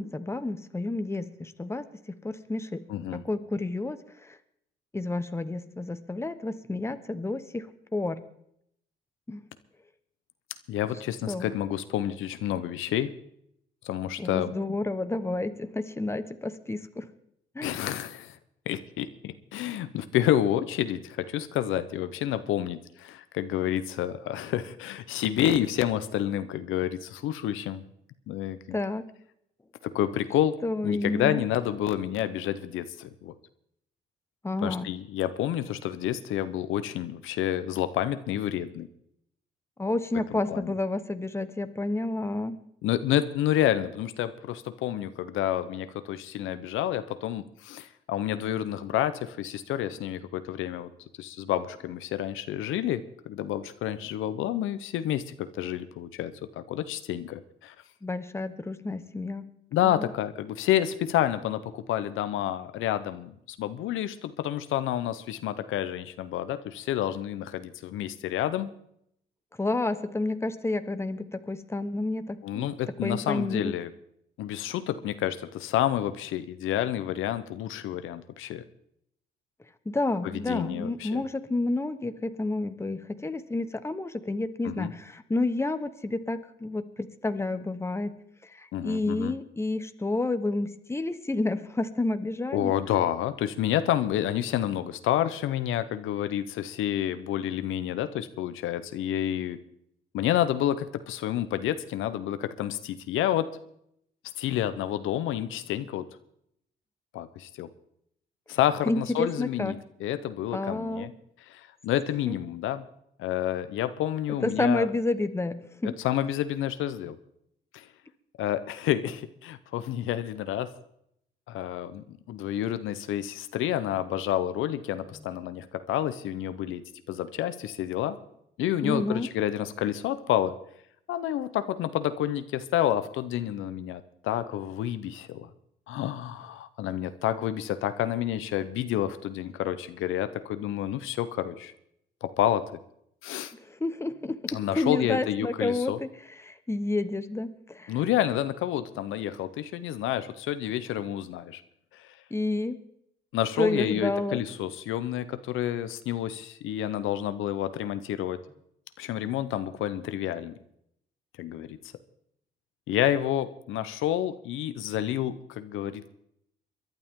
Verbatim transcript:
забавным в своем детстве, что вас до сих пор смешит? Мгм. Какой курьез из вашего детства заставляет вас смеяться до сих пор? Я вот, честно Что? сказать, могу вспомнить очень много вещей, потому О, что здорово, давайте, начинайте по списку. ну, в первую очередь хочу сказать и вообще напомнить, как говорится, себе и всем остальным, как говорится, слушающим, э, как Так, такой прикол: что никогда не именно? надо было меня обижать в детстве. Вот. Потому что Ага. я помню то, что в детстве я был очень вообще злопамятный и вредный А в очень этом опасно плане. было вас обижать, я поняла. Ну ну это, ну реально, потому что я просто помню, когда меня кто-то очень сильно обижал, я потом а у меня двоюродных братьев и сестер, я с ними какое-то время вот, то есть с бабушкой мы все раньше жили, когда бабушка раньше жива была, мы все вместе как-то жили, получается, вот так вот, а частенько. Большая дружная семья. Да, Ага. такая, как бы все специально понапокупали дома рядом с бабулей, чтоб потому что она у нас весьма такая женщина была, да, то есть все должны находиться вместе рядом. Класс! Это, мне кажется, я когда-нибудь такой стану, но мне так Ну, это такое на самом импонирует. деле, без шуток, мне кажется, это самый вообще идеальный вариант, лучший вариант вообще Да, да, поведения м вообще. может, многие к этому бы и хотели стремиться, а может и нет, не знаю. Мгм. Но я вот себе так вот представляю, бывает. Мгм, мгм. И и что, вы мстили сильно? Вас там обижали? О да, то есть меня там, э, они все намного старше меня, как говорится, все более или менее, да, то есть получается. И мне надо было как-то по-своему, по-детски, надо было как-то мстить. И я вот в стиле одного дома им частенько вот пакостил. Сахар на соль Интересно заменить- как. это было ко А, мне. Но это минимум, да. Э, я помню, у это самое меня безобидное. это самое безобидное, что я сделал. Э, помню, я один раз, ам, у двоюродной своей сестры, она обожала ролики, она постоянно на них каталась, и у нее были эти типа запчасти, все дела. И у нее, Ну-ну. короче говоря, один раз колесо отпало, она его вот так вот на подоконнике оставила, а в тот день она меня так выбесила. Она меня так выбесила, так она меня еще обидела в тот день, короче говоря. Я такой думаю: "Ну все, короче, попала ты". Ты Нашел не я это знаешь, ее на кого ты колесо. едешь, да? Ну реально, да, на кого ты там наехал, ты еще не знаешь. Вот сегодня вечером и узнаешь. И что Нашел я ее ее это ждало? колесо съемное, которое снялось, и она должна была его отремонтировать. Причем ремонт там буквально тривиальный, как говорится. Я его нашел и залил, как говорит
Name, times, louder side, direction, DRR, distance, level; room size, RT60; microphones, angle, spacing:
voice 1, 0.0-1.8 2.2-2.8 3.2-4.4 4.9-8.2 9.3-9.4 11.3-11.5 14.2-17.1 17.5-17.8 28.7-29.1 30.6-31.4 34.4-34.9 39.8-42.6 58.0-59.5 59.8-60.1 69.6-72.7 73.0-73.7 79.8-88.2 88.6-92.7 108.9-109.7 110.5-111.1 112.3-112.4 114.4-115.9 128.8-129.3 143.7-144.4 144.8-146.1 146.4-148.0 152.3-152.8 153.6-154.4, left 2 dB, 15° left, 10 dB, 1.1 m, -30 dB
voice 2, 2.9-3.2 10.7-13.1 13.8-14.5 17.6-18.4 18.7-27.8 28.3-28.8 29.8-33.3 34.6-38.9 40.3-40.7 42.8-50.9 51.2-57.7 59.7-68.7 72.4-73.9 74.4-78.6 80.2-81.2 84.6-84.9 88.7-89.3 92.5-99.6 100.1-103.5 104.4-106.1 107.1-107.7 108.5-111.1 111.5-112.8 113.2-114.9 116.0-117.2 117.7-117.9 118.4-120.7 121.5-126.8 127.1-128.2 128.6-130.5 131.1-135.5 135.9-141.7 142.2-142.7 143.2-143.5 144.5-146.0 147.9-151.6 151.9-152.1 153.3-158.4 159.0-160.5 161.4-161.8 162.9-166.1, left 11 dB, 85° left, 12 dB, 0.8 m, -29 dB
23.0 x 11.5 x 3.7 m, 0.73 s
cardioid pair, 90°, 20 cm